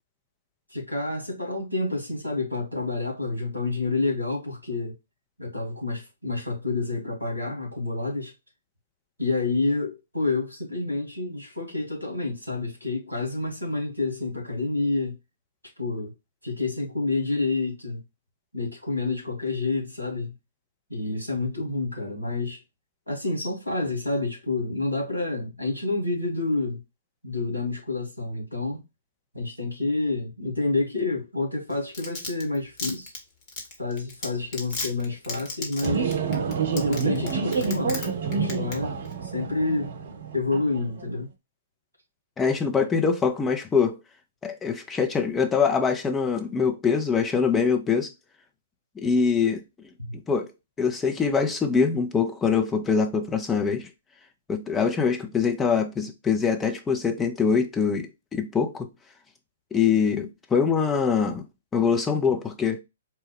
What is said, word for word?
ficar, separar um tempo, assim, sabe, para trabalhar, para juntar um dinheiro legal, porque eu tava com umas, umas faturas aí para pagar, acumuladas. E aí, pô, eu simplesmente desfoquei totalmente, sabe? Fiquei quase uma semana inteira sem ir pra academia, tipo, fiquei sem comer direito, meio que comendo de qualquer jeito, sabe? E isso é muito ruim, cara. Mas, assim, são fases, sabe? Tipo, não dá pra. A gente não vive do, do, da musculação. Então, a gente tem que entender que vão ter fases que vai ser mais difícil, fases, fases que vão ser mais fáceis, mas o importante é a gente continuar, sempre evoluindo, entendeu? A gente não pode perder o foco, mas, pô, é, eu fico chateado. Eu tava abaixando meu peso, baixando bem meu peso. E, pô, eu sei que vai subir um pouco quando eu for pesar pela próxima vez. Eu- a última vez que eu pesei, tava, pes- pesei até tipo setenta e oito e, e pouco. E foi uma evolução boa, porque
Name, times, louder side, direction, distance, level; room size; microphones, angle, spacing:
voice 1, 0.7-5.0 5.4-8.3 9.2-15.2 15.8-16.1 16.4-18.0 18.5-20.3 20.9-22.6 23.1-26.8 27.2-28.8 29.3-33.1 33.8-36.1 36.7-39.0 39.2-39.9 40.3-41.3 50.0-50.2, left 3 dB, 85° left, 2.2 m, -28 dB
Domestic sounds home sounds, 31.7-38.1 38.3-38.7 39.1-39.2, left 3 dB, 30° left, 1.3 m, -33 dB
sound 1, 35.8-41.2, right 5 dB, 50° right, 0.6 m, -28 dB
voice 2, 42.4-44.0 44.4-48.1 49.0-49.6 50.3-50.5 50.8-53.9 54.5-58.9 59.7-61.4 61.7-62.8, left 6 dB, 10° left, 0.6 m, -24 dB
4.3 x 2.2 x 3.3 m
figure-of-eight pair, 120°, 0 cm